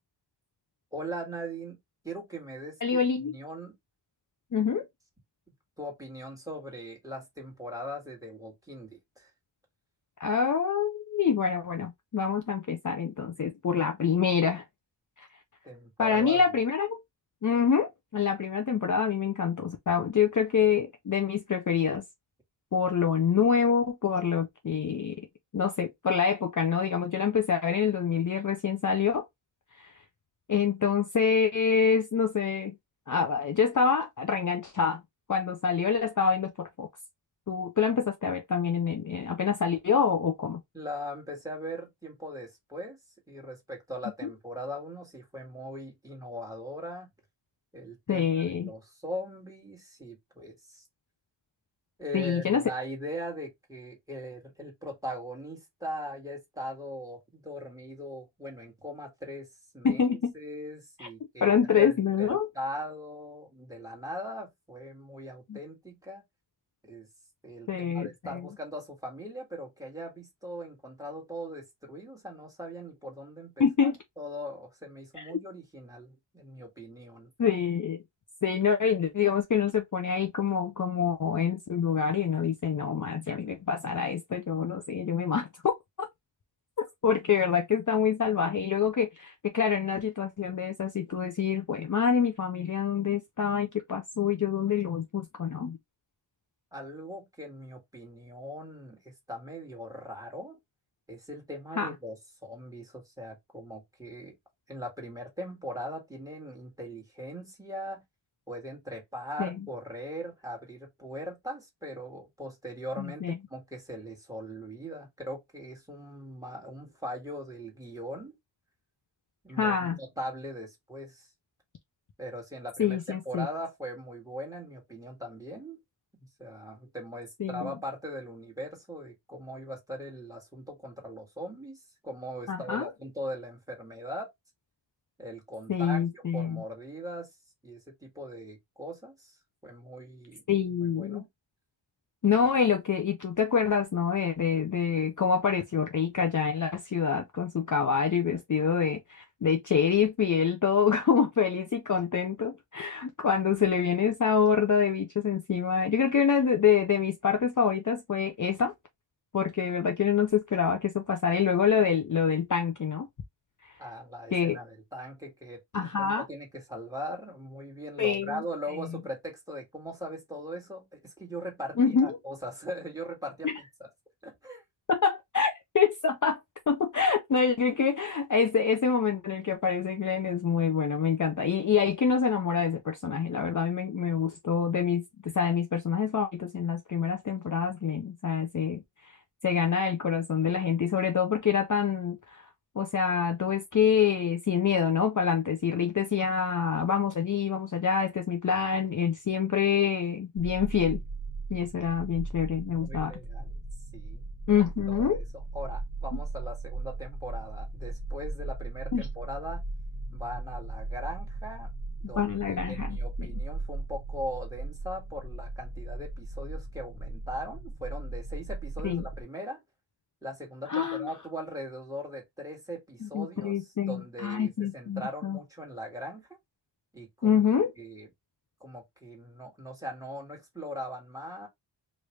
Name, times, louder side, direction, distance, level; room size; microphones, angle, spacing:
voice 1, 0.9-1.8 2.0-3.7 5.8-9.3 15.6-16.5 40.7-43.0 43.3-47.1 47.7-50.8 52.0-59.5 59.7-66.2 66.8-67.1 67.4-77.3 96.7-100.6 101.1-102.2 102.4-104.3 104.7-108.0 108.5-118.3 119.4-121.3 122.2-125.8 126.2-134.3 135.2-137.3 137.6-139.3 139.6-140.4 140.8-141.3 163.8-173.7 174.2-174.6 202.7-203.6 203.9-204.2 204.9-209.6 210.1-211.7 212.0-219.6 220.2-226.3 226.9-227.4 227.8-228.1 228.6-231.5, equal, 5° right, 1.6 m, -40 dB
voice 2, 2.8-3.3 4.5-4.9 10.2-14.6 15.2-15.3 16.0-17.0 17.4-22.0 22.7-25.3 25.5-29.2 29.8-29.9 30.5-32.7 33.1-35.0 35.3-36.9 37.5-40.6 44.2-44.3 48.1-48.7 52.1-52.6 59.8-60.3 61.0-61.1 61.4-62.5 65.5-65.6 67.7-68.4 73.6-74.0 75.2-75.3 77.4-78.0 78.4-86.1 86.8-95.8 101.7-101.9 109.4-109.6 113.0-113.3 119.6-120.0 122.8-123.5 127.4-127.7 132.5-132.9 135.7-136.6 140.5-141.2 142.2-158.7 159.3-163.1 163.6-163.7 164.3-164.6 165.7-166.2 168.0-168.4 171.8-172.2 173.4-173.5 174.9-176.4 176.7-189.2 189.4-192.5 192.8-201.0 201.5-203.1 204.5-205.2 208.9-209.1 212.2-213.3 218.8-219.0 220.7-221.1 223.0-225.4 227.2-227.7, left 7 dB, 40° left, 0.5 m, -26 dB
sound 1, 200.4-219.2, right 2 dB, 30° right, 1.3 m, -37 dB
3.2 x 2.5 x 3.2 m
wide cardioid pair, 85°, 46 cm